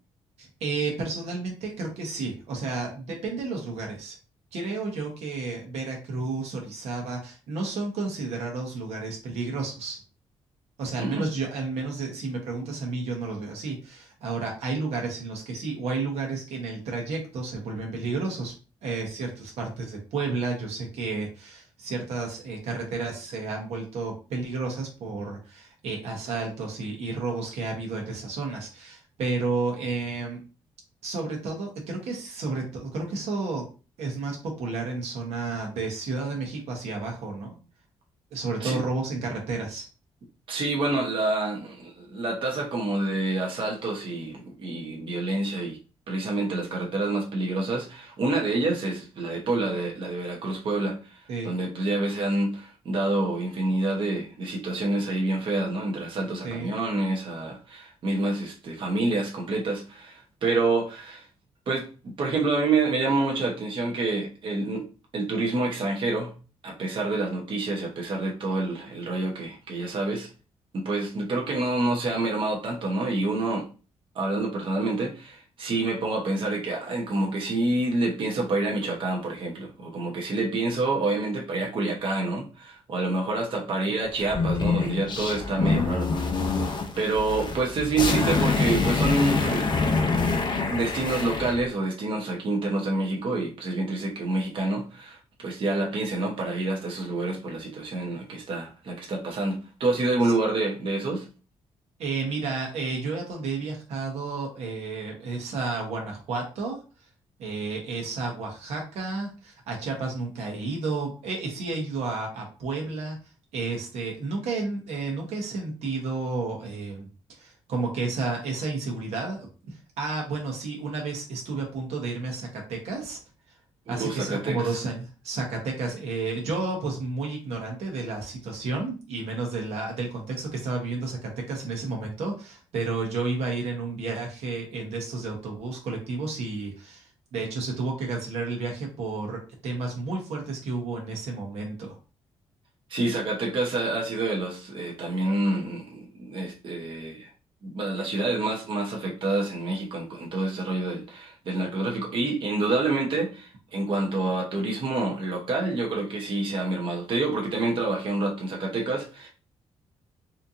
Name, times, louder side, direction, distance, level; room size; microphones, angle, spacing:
voice 1, 0.4-4.2 4.5-10.0 10.8-18.5 18.8-30.4 31.0-33.6 34.0-37.6 38.3-39.9 51.3-51.5 56.4-56.7 83.9-84.0 100.2-100.3 102.0-106.8 107.4-113.2 113.5-123.2 123.9-137.0 137.3-142.0, right 3 dB, 85° right, 1.2 m, -31 dB
voice 2, 40.5-45.8 46.1-51.1 51.4-61.3 61.7-64.8 65.1-66.3 66.6-70.3 70.7-73.7 74.1-86.3 87.0-89.9 90.6-101.3 123.9-124.8 142.9-147.3 147.6-159.3, right 2 dB, 50° right, 1.0 m, -27 dB
sound 1, 84.2-91.6, left 4 dB, 45° left, 0.7 m, -26 dB
4.3 x 2.7 x 2.6 m
cardioid pair, 120°, 11 cm